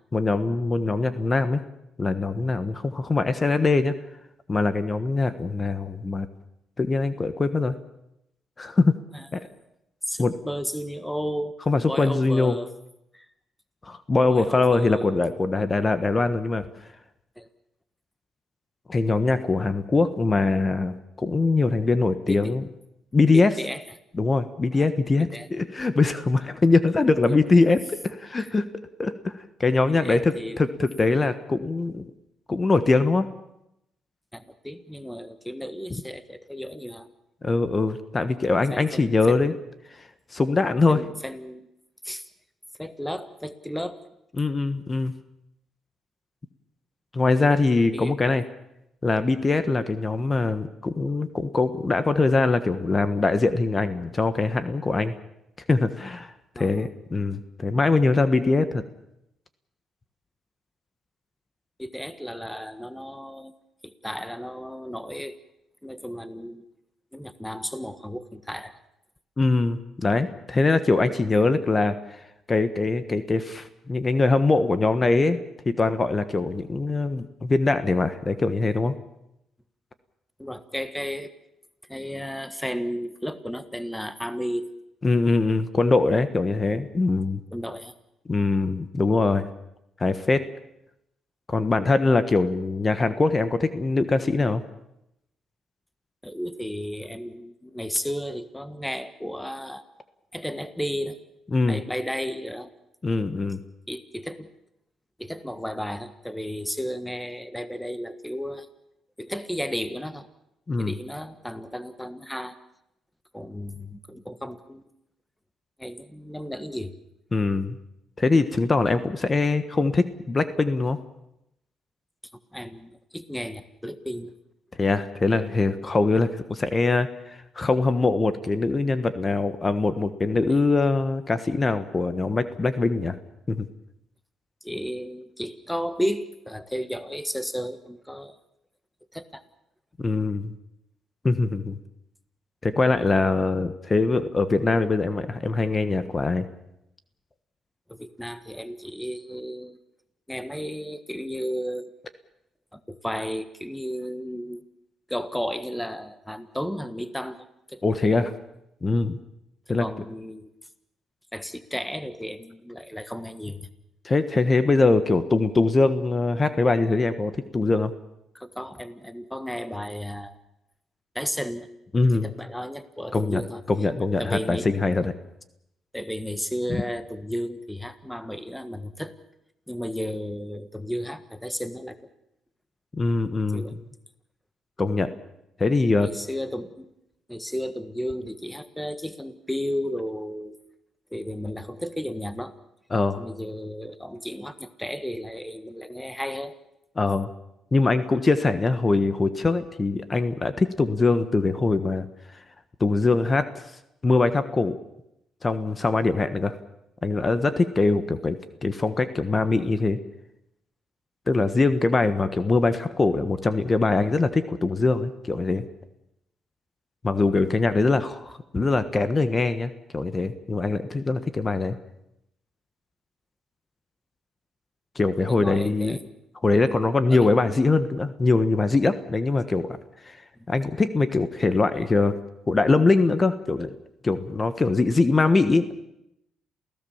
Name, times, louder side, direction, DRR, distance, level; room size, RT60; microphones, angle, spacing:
voice 1, 0.1-1.6 2.0-3.9 4.5-6.3 6.8-7.8 8.6-8.9 9.3-9.4 10.2-10.3 11.7-12.6 13.8-16.6 18.9-22.6 23.1-23.5 24.2-28.6 29.0-29.3 29.6-32.1 32.5-33.3 35.9-36.0 37.4-39.5 40.3-41.0 44.4-45.1 47.1-48.4 49.0-55.1 55.7-58.8 69.4-72.2 72.5-75.4 75.6-79.0 85.0-87.4 88.3-89.5 90.0-90.4 91.5-94.6 101.5-101.8 103.0-103.6 110.7-111.0 117.3-117.8 118.2-121.0 124.7-127.1 127.5-133.2 133.5-133.7 140.0-140.5 141.2-141.8 142.6-146.4 157.8-158.3 158.8-159.2 159.7-159.8 164.0-167.9 171.9-172.3 173.1-173.4 173.7-175.1 176.7-176.8 182.9-183.6 184.8-185.1 185.6-186.1 192.9-193.2 197.0-197.3 197.7-202.1 202.8-203.5 204.0-204.8 205.4-206.5 207.0-210.0 211.3-215.7 217.0-221.8 224.9-226.0 226.4-229.8 230.0-230.2 230.5-232.1 232.5-233.7 234.0-235.7, left 3 dB, 30° left, 12 dB, 1.4 m, -22 dB
voice 2, 10.0-11.5 11.8-12.7 13.1-13.3 14.3-15.2 17.4-17.5 22.3-22.5 23.3-23.8 24.7-24.8 25.2-25.5 27.3-27.4 28.4-28.5 30.0-30.6 34.3-37.1 38.7-39.5 40.9-41.7 42.0-42.3 42.8-44.0 47.9-48.4 56.6-56.9 61.8-63.5 63.8-65.4 65.8-66.6 67.1-68.8 80.4-81.3 81.9-84.7 87.5-87.9 96.2-99.8 100.3-101.2 101.6-102.7 103.9-104.5 105.2-108.7 109.2-110.3 110.8-112.6 113.3-114.9 115.8-116.9 122.5-124.3 130.5-130.6 134.6-138.4 139.1-139.4 147.9-149.8 150.3-151.9 152.7-154.7 155.1-158.1 159.8-160.5 161.3-163.7 168.3-170.4 171.1-171.7 172.1-173.6 174.0-174.7 175.9-179.1 179.7-182.1 183.5-183.8 185.8-186.9 187.3-190.6 191.1-192.5 193.2-196.6 225.3-226.0 226.7-226.8 227.1-227.3, equal, 5° left, 12 dB, 1.5 m, -33 dB
28.0 x 16.0 x 7.3 m, 0.82 s
cardioid pair, 90°, 0 cm